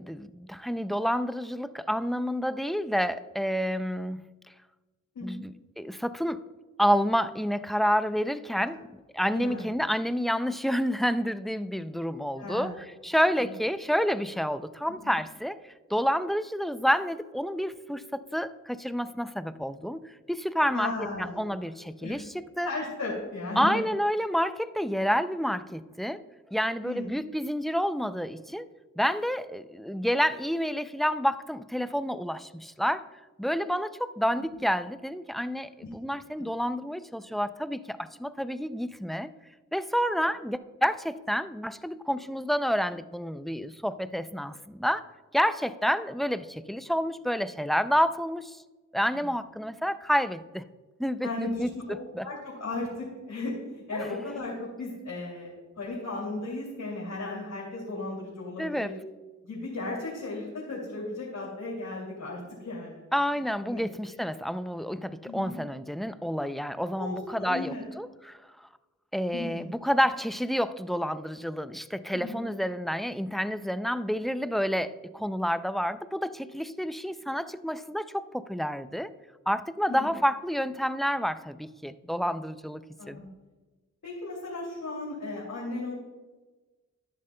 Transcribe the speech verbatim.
Dı hani, dolandırıcılık anlamında değil de, emm, Hı dü hı. eee, satın alma yine kararı verirken annemi Hıı. kendi annemi yanlış yönlendirdiğim bir durum oldu. Ha. Şöyle ki, şöyle bir şey oldu, tam tersi, dolandırıcıdır zannedip onun bir fırsatı kaçırmasına sebep oldum. Bir süpermarketten A! ona bir çekiliş çıktı. Ters tepti yani. Aynen öyle, market de yerel bir marketti. Yani, Hı böyle, hı. büyük bir zincir olmadığı için ben de, eee, gelen e-mail'e filan baktım, telefonla ulaşmışlar. Böyle, bana çok dandik geldi. Dedim ki, "Anne, bunlar seni dolandırmaya çalışıyorlar. Tabii ki açma, tabii ki gitme." Ve sonra gerçekten başka bir komşumuzdan öğrendik bunun bir sohbet esnasında. Gerçekten böyle bir çekiliş olmuş, böyle şeyler dağıtılmış ve annem o hakkını mesela kaybetti benim Yani, düşünün o yüzümden. kadar çok artık yani, o kadar çok biz, eee, panik anındayız ki, hani, her an herkes dolandırıcı olabilir Evet. gibi gerçek şeyleri de kaçırabilecek raddeye geldik artık yani. Aynen, bu Evet. geçmişte mesela ama bu o tabii ki Hı on hı. sene öncenin olayı, yani, o zaman bu Olsun, kadar yoktu. yine. Eee, Hıı. bu kadar çeşidi yoktu dolandırıcılığın. İşte, Hı telefon hı. üzerinden ya internet üzerinden belirli, böyle, konularda vardı. Bu da çekilişte bir şeyin sana çıkması da çok popülerdi. Artık ama Hı daha hı. farklı yöntemler var tabii ki dolandırıcılık için. Anladım. Peki, mesela şu an, eee, annen o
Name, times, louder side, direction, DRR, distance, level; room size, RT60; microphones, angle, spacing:
voice 1, 0.0-4.3 5.2-6.4 6.8-20.9 21.2-22.7 23.6-26.2 26.5-28.7 29.0-33.0 33.4-39.3 39.7-45.0 45.3-48.6 48.9-50.6 51.0-52.3 53.9-54.1 58.6-58.9 63.1-68.7 69.1-79.1 79.5-82.8 83.1-83.2, equal, ahead, 12 dB, 0.4 m, -29 dB
voice 2, 9.3-9.7 12.4-12.8 13.4-13.5 15.0-15.1 20.7-21.5 22.0-22.2 22.6-23.8 26.8-27.1 34.4-34.5 49.1-49.2 51.2-58.9 59.4-63.0 63.6-63.8 65.2-65.6 67.0-67.8 69.3-69.7 72.1-72.5 79.9-80.1 83.0-83.3 84.0-85.9, left 2 dB, 75° left, -6 dB, 2.7 m, -36 dB
12.5 x 10.5 x 2.2 m, 1.2 s
cardioid pair, 60°, 31 cm